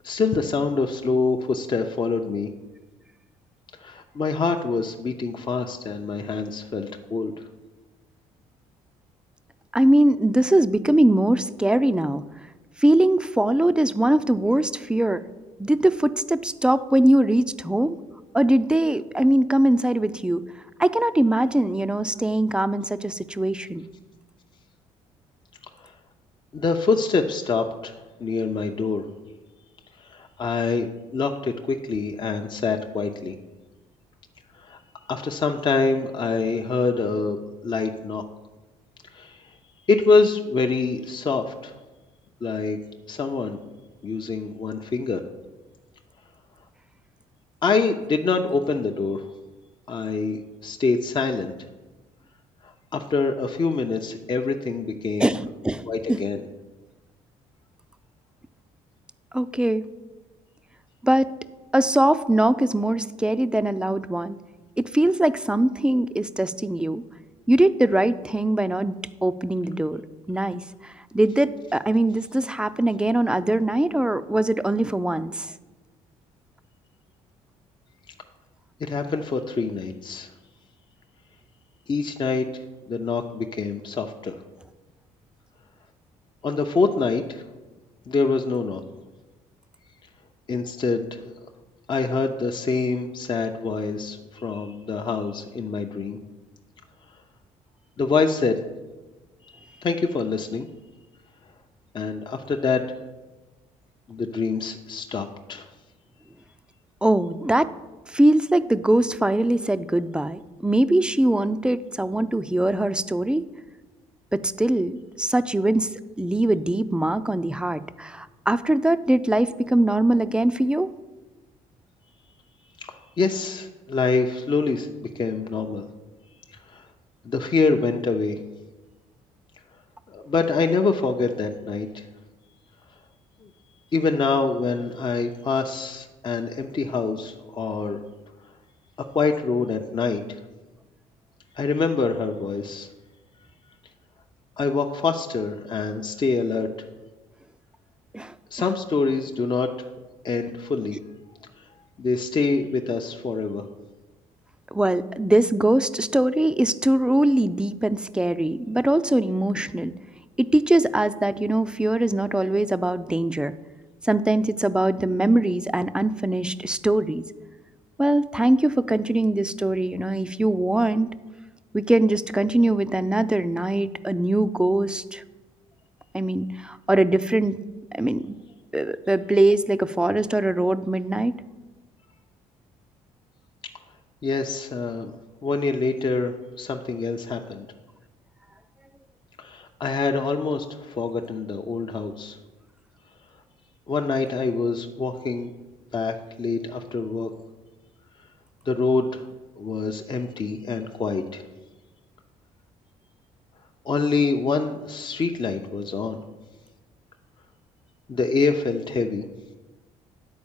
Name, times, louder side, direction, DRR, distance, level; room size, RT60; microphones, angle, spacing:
voice 1, 0.0-2.5 3.8-7.4 25.8-25.9 26.5-29.1 30.0-33.4 34.6-34.8 35.1-38.3 39.1-39.5 39.9-41.7 42.4-42.8 43.1-43.6 44.0-45.2 47.6-49.3 49.9-51.5 52.6-55.3 55.8-56.4 78.8-80.3 81.9-84.3 86.4-87.4 88.1-88.8 90.5-91.3 91.9-96.2 98.0-98.6 99.5-100.7 101.9-102.8 104.1-105.7 122.8-125.9 126.5-126.9 127.2-128.4 130.1-132.1 133.9-138.0 139.1-140.4 141.5-142.9 144.6-146.7 148.5-149.7 150.2-151.0 152.0-153.7 184.2-185.2 185.4-187.7 189.4-192.4 193.9-195.5 195.9-197.3 198.6-199.3 199.6-201.4 203.8-206.2 208.1-209.3, left 4 dB, 35° left, 4 dB, 0.6 m, -25 dB
voice 2, 9.7-12.2 12.8-15.2 15.6-18.0 18.3-20.4 20.8-23.9 55.2-56.2 59.3-59.9 61.0-61.3 61.7-64.4 64.8-67.0 67.5-70.0 70.3-75.5 107.0-107.7 108.1-113.4 114.3-115.9 116.2-120.9 148.1-148.3 154.7-159.9 160.4-163.5 164.0-167.2 168.0-171.1 171.7-175.2 176.1-177.6 177.9-178.4 178.7-181.3, right 1 dB, 5° right, 12 dB, 0.4 m, -22 dB
9.6 x 4.3 x 7.2 m, 1.2 s
supercardioid pair, 75°, 14 cm